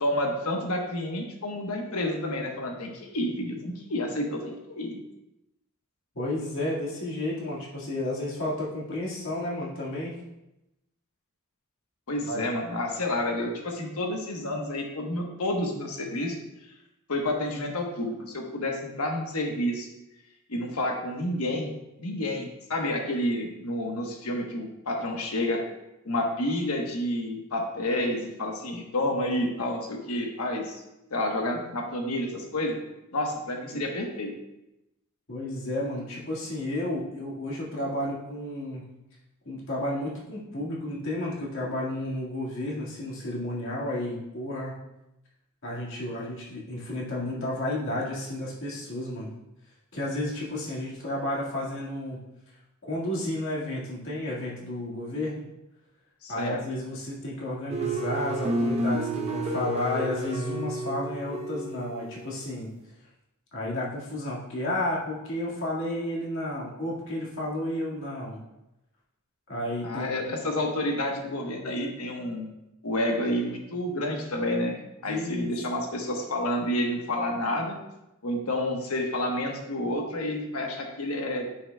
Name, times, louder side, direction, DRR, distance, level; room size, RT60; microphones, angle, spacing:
voice 1, 0.0-5.0 12.1-16.4 17.1-19.9 20.5-21.7 22.0-25.6 26.0-30.8 31.1-32.8 33.1-34.3 56.2-56.6 69.8-72.5 72.8-77.8 78.2-81.5, left 1 dB, 90° left, 2 dB, 1.2 m, -29 dB
voice 2, 6.2-10.2 12.3-12.4 35.3-38.8 39.5-44.8 45.6-49.3 49.9-52.2 52.8-55.4 56.3-62.7 63.5-68.4 69.5-70.1 75.0-75.5, left 1 dB, 60° left, -5 dB, 1.9 m, -32 dB
sound 1, 57.7-62.3, right 1 dB, 30° right, 0.8 m, -30 dB
9.5 x 5.8 x 2.3 m, 0.91 s
head